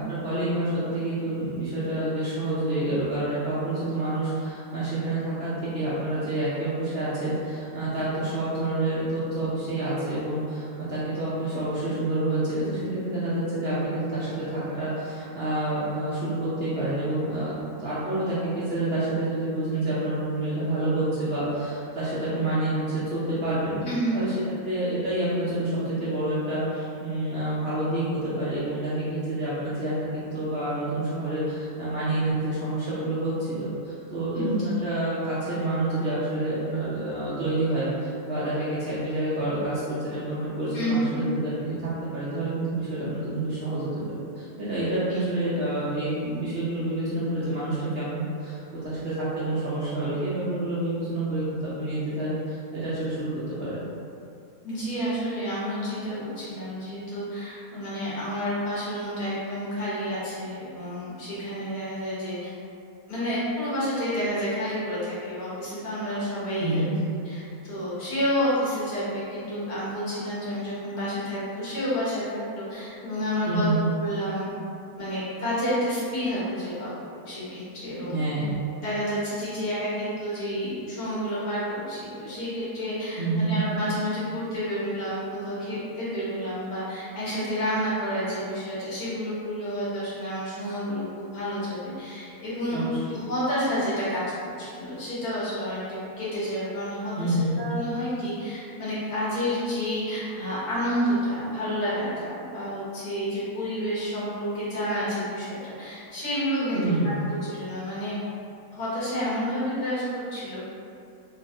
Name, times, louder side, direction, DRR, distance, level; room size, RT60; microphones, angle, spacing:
voice 1, 0.1-17.5 17.8-23.8 24.1-24.3 24.6-30.1 30.3-53.8 66.6-66.9 73.5-73.8 78.1-78.5 83.2-83.6 92.7-93.2 97.2-97.7 106.7-107.1, right 1 dB, 55° right, -11 dB, 0.7 m, -28 dB
voice 2, 23.8-24.1 34.3-34.6 40.7-41.1 45.1-45.2 54.6-62.5 63.1-66.8 67.2-73.7 73.9-74.5 75.0-78.2 78.8-92.8 93.1-94.2 94.6-106.9 107.3-108.1 108.7-110.6, equal, 85° left, -10 dB, 1.7 m, -30 dB
3.9 x 2.1 x 2.6 m, 2.5 s
omnidirectional pair, 1.7 m